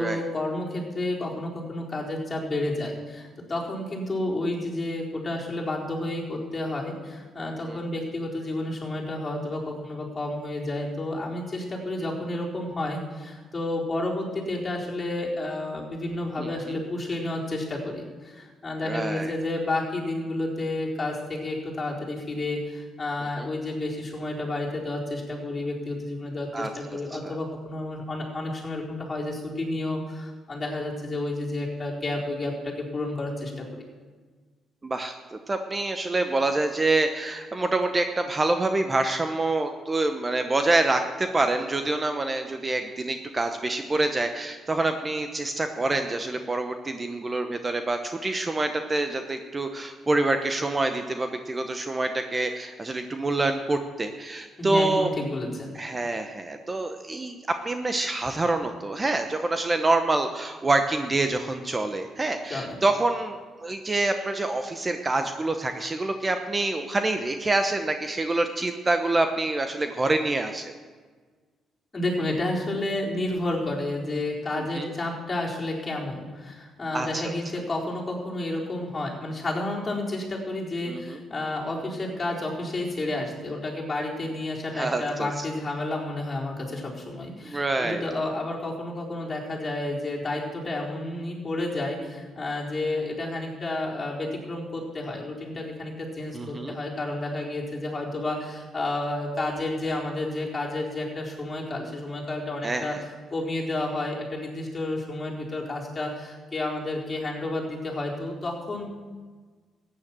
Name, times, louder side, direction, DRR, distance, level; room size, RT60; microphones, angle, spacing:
voice 1, 0.0-33.8 54.6-55.7 62.5-62.8 71.9-108.8, left 2 dB, 30° left, -3 dB, 4.1 m, -31 dB
voice 2, 16.4-16.7 18.8-19.3 23.4-23.5 26.5-26.7 27.2-27.4 34.8-55.1 55.7-70.6 74.7-74.9 76.9-77.3 80.9-81.2 84.7-85.3 87.4-88.0 96.3-96.8 102.6-103.0, right 2 dB, 25° right, 7 dB, 1.0 m, -26 dB
14.5 x 9.5 x 7.5 m, 1.5 s
cardioid pair, 90°, 0 cm